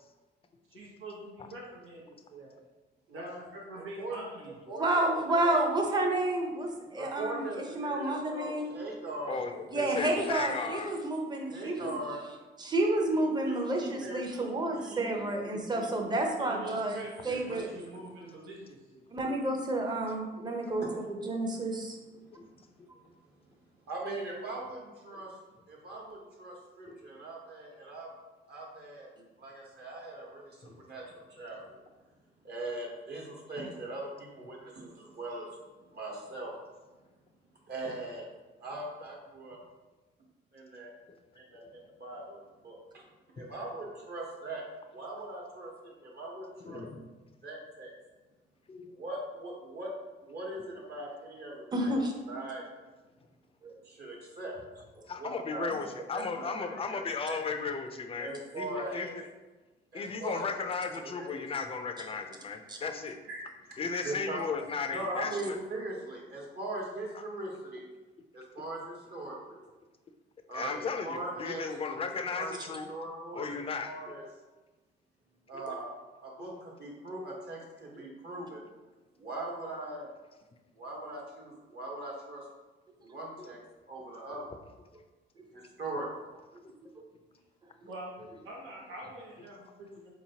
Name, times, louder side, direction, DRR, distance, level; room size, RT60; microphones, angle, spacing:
voice 1, 0.7-2.0 2.3-2.5 3.1-4.5 16.4-19.0 87.9-88.1 88.4-90.1, right 1 dB, 85° right, -2 dB, 0.8 m, -44 dB
voice 2, 3.7-4.2 4.7-5.6 7.0-9.4 11.5-12.2 13.1-15.1 20.8-20.9 23.9-25.3 25.7-28.1 28.5-29.1 29.4-30.6 30.9-31.8 32.4-35.5 35.9-36.5 37.7-38.2 38.6-39.6 40.5-40.9 41.3-42.8 43.4-44.7 44.9-46.8 47.4-47.9 48.9-49.9 50.2-51.9 52.3-52.7 53.8-54.6 55.2-55.7 56.1-57.4 58.2-59.1 59.9-61.4 63.3-63.4 63.7-64.4 64.9-67.8 68.3-69.6 70.5-71.8 72.3-73.5 73.8-74.3 75.5-75.9 76.2-78.6 79.2-80.1 80.8-82.4 83.0-83.6 83.9-84.4 85.5-86.1, right 2 dB, 55° right, -2 dB, 1.1 m, -40 dB
voice 3, 4.7-7.4 7.7-8.7 9.7-11.9 12.6-17.0 17.2-17.7 19.1-22.0 26.8-26.9 51.7-52.1 53.6-53.8 62.7-62.8, right 1 dB, 20° right, 1 dB, 0.6 m, -30 dB
voice 4, 9.2-10.9 17.7-17.8 19.3-19.4 20.4-20.5 22.3-22.5 26.9-27.0 30.6-30.8 46.6-47.0 48.7-49.0 55.1-59.3 59.9-63.2 63.8-65.6 67.1-67.2 70.5-72.9 73.3-73.9 76.4-76.6 83.4-83.5 86.6-86.7, left 5 dB, 30° left, 6 dB, 0.4 m, -36 dB
4.1 x 2.9 x 2.8 m, 1.2 s
cardioid pair, 90°, 20 cm